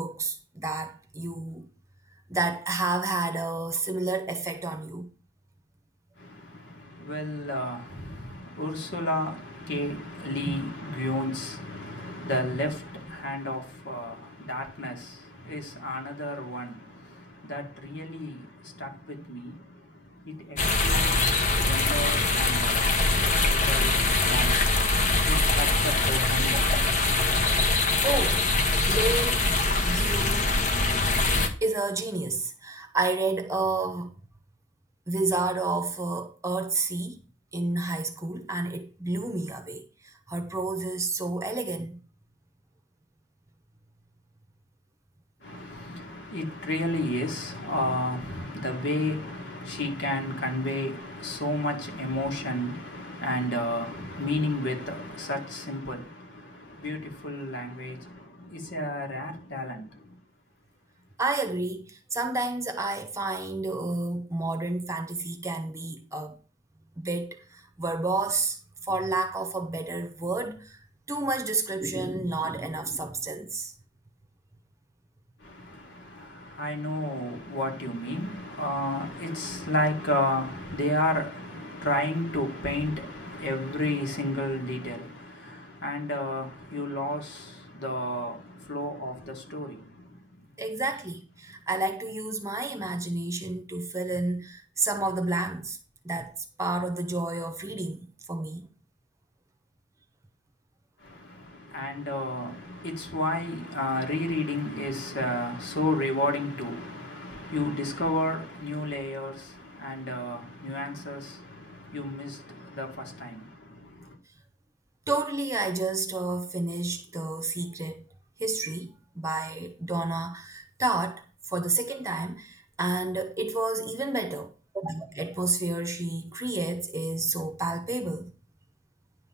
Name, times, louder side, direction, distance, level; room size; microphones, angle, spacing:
voice 1, 0.0-1.7 2.3-5.1 9.7-9.9 10.4-10.6 19.2-19.3 26.5-26.6 28.0-28.4 28.9-29.5 29.8-30.6 31.6-34.1 35.1-37.2 37.5-42.0 61.2-66.4 67.0-70.8 71.1-73.7 90.6-95.8 96.0-96.3 96.6-98.7 115.1-118.0 118.4-121.2 121.5-128.3, right 2 dB, 15° right, 1.0 m, -30 dB
voice 2, 6.2-24.7 25.2-26.7 45.4-60.2 75.4-90.2 101.0-114.2, left 1 dB, 65° left, 2.1 m, -32 dB
sound 1, 20.6-31.5, left 2 dB, 40° left, 1.3 m, -23 dB
10.5 x 4.0 x 7.1 m
head